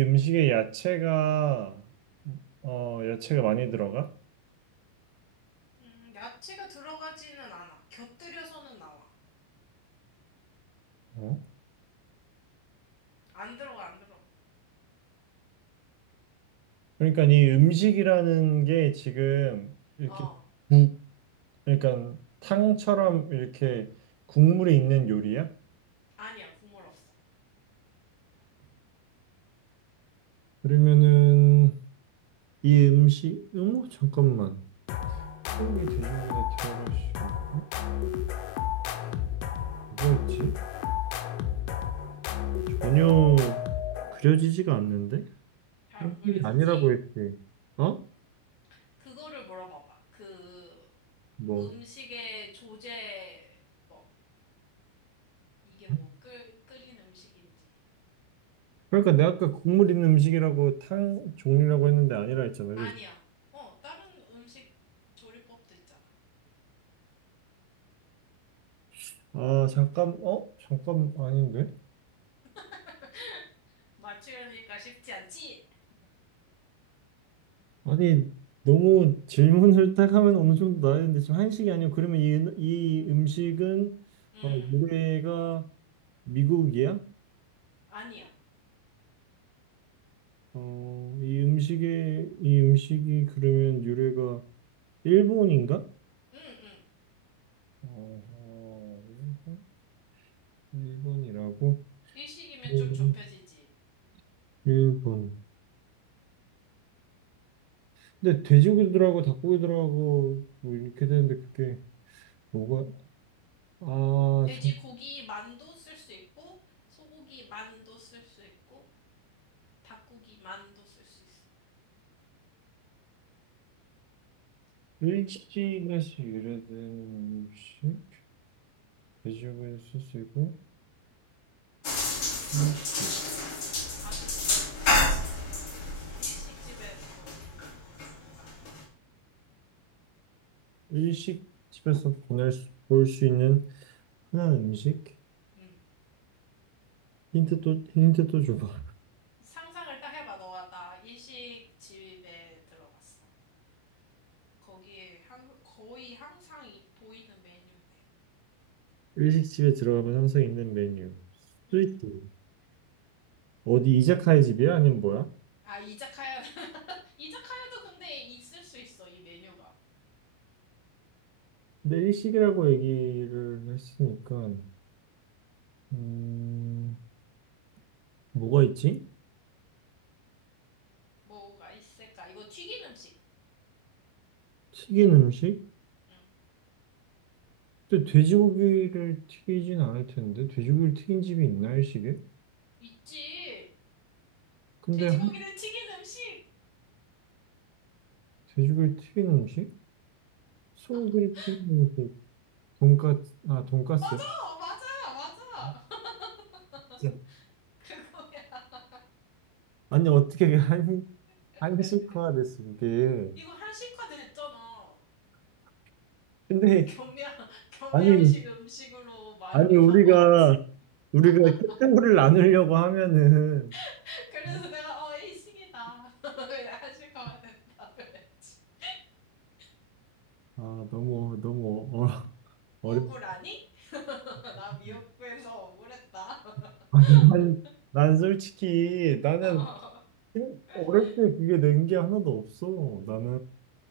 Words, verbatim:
음식에 야채가 어 야채가 많이 들어가? 음, 야채가 들어가지는 않아. 곁들여서는 나와. 어? 안 들어가, 안 들어가. 그러니까 이 음식이라는 게 지금 이렇게 어, 국, 그러니까 탕처럼 이렇게 국물이 있는 요리야? 아니야, 국물 없어. 그러면은 이 음식, 어 잠깐만. 소고기 돼지고기가 들어갈 수 있고 뭐가 있지? 전혀 그려지지가 않는데? 잘 안 한국이 아니라고 그려지지? 했지. 어? 그거를 물어봐봐. 그 뭐? 음식의 조제, 뭐, 이게 뭐, 끓, 끓인 음식인지. 그러니까 내가 아까 국물 있는 음식이라고 탕 종류라고 했는데 아니라 했잖아. 그지? 아니야. 어, 다른 음식 조리법도 있잖아. 아 잠깐, 어? 잠깐 아닌데? 맞추려니까 쉽지 않지? 아니 너무 질문을 딱 하면 어느 정도 나야 되는데 지금 한식이 아니고 그러면 이, 은- 이 음식은 어, 음, 노래가 미국이야? 아니야. 어, 이 음식의 이 음식이 그러면 유래가 일본인가? 응, 응. 어, 어, 일본? 일본이라고? 일식이면 좀 일본. 좁혀지지. 일본. 근데 돼지고기 들어가고 닭고기 들어가고 뭐 이렇게 되는데 그게 뭐가 아, 참. 돼지고기 만도 쓸 수 있고, 소고기 만도 쓸 수 있고, 닭고기 만도 쓸 수 있어. 일식에서 유래된 음식? 돼지고기 쓸 수 있고 일식. 아주 쉽지. 일식집에서. 일식 집에서 보낼 수, 볼 수 있는 흔한 음식? 음. 힌트 또 힌트 또 줘봐. 상상을 딱 해봐. 너가 나 일식집에 들어갔어. 거기에 한, 거의 항상 이- 보이는 메뉴인데. 일식 집에 들어가면 항상 있는 메뉴. 음. 스위트. 어디 이자카야 집이야? 아니면 뭐야? 아, 이자카야. 이자카야도 근데 있을 수 있어, 이 메뉴가. 근데 일식이라고 얘기를 했으니까 음, 뭐가 있지? 뭐가 있을까? 이거 튀긴 음식. 튀긴 음식? 응. 근데 돼지고기를 튀기진 않을 텐데 돼지고기를 튀긴 집이 있나 일식에? 있지. 근데 한- 돼지고기를 튀긴 음식. 돼지고기 튀긴 음식? 소고기를 튀긴 음식 돈까스 아 돈까스 맞아, 맞아, 맞아. 진짜. 그거야. 아니 어떻게 한 한식화가 됐어 그게 이거 한식화 됐잖아. 근데 경양, 아니 경양식 음식으로 많이 아니 나왔지. 우리가 우리가 카테고리를 나누려고 하면은 그래서 내가 어 일식이다. 그래 한식화가 됐다 그랬지. 아 너무 너무 어, 어렵 억울하니? 나 미역국에서 억울했다. 아니 난, 난 솔직히 나는 어, 어릴 때 그게 낸 게 하나도 없어 나는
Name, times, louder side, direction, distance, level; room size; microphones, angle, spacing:
voice 1, 0.0-1.8 2.3-2.4 2.6-4.1 11.2-11.4 17.0-19.7 20.0-20.3 20.7-20.9 21.7-23.9 24.3-25.5 30.6-31.8 32.6-34.6 35.6-36.9 37.2-37.7 39.9-40.5 42.8-43.6 44.1-45.3 46.0-47.4 47.8-48.0 51.4-51.7 55.9-56.0 58.9-62.9 69.0-70.5 70.7-71.7 77.9-78.3 78.7-83.9 84.4-85.7 86.3-87.0 90.6-94.4 95.1-95.8 97.8-99.6 100.7-101.8 102.7-103.1 104.7-105.3 108.2-111.8 112.5-112.9 113.8-114.7 125.0-128.0 129.3-130.6 132.5-133.1 140.9-141.4 141.9-142.6 142.9-143.6 144.3-145.0 147.3-148.8 159.2-161.2 161.7-162.2 163.7-165.3 171.9-174.6 175.9-177.0 178.4-179.0 184.7-185.6 187.9-192.2 194.9-195.3 198.6-199.7 200.9-202.1 202.8-204.0 207.0-207.1 209.9-211.1 211.6-213.3 216.5-216.9 217.9-218.4 219.5-220.6 221.1-223.7 230.6-232.2 232.8-233.1 236.9-237.6 237.9-239.7 240.4-243.4, right 14 dB, 90° right, 3.4 m, -24 dB
voice 2, 5.8-9.1 13.3-14.2 20.1-20.5 26.2-27.0 45.9-46.9 48.7-50.9 51.5-53.6 53.9-54.0 55.7-57.7 62.8-63.2 63.5-64.6 65.2-66.0 73.1-73.4 74.0-75.6 84.3-84.8 87.9-88.3 96.3-96.8 102.1-103.7 114.5-116.5 117.0-118.8 119.8-121.4 134.0-135.0 136.2-137.7 145.6-145.8 149.4-153.1 154.6-157.8 161.7-161.9 165.6-166.7 167.0-169.7 181.3-183.1 186.1-186.2 192.8-193.7 194.9-196.4 201.3-201.5 204.0-205.9 206.5-206.6 207.3-207.5 207.8-208.8 211.5-211.6 213.4-215.0 217.0-219.8 220.0-220.1 223.7-227.5 227.8-227.9 228.4-229.0 229.6-229.7 232.8-236.4 237.0-237.2 239.4-240.0 240.7-241.1, left 2 dB, 60° left, 2.9 m, -44 dB
sound 1, 34.9-44.4, left 12 dB, 90° left, 3.4 m, -32 dB
Shower longer, 131.8-138.8, left 2 dB, 40° left, 3.2 m, -30 dB
9.8 x 7.6 x 3.6 m
omnidirectional pair, 6.0 m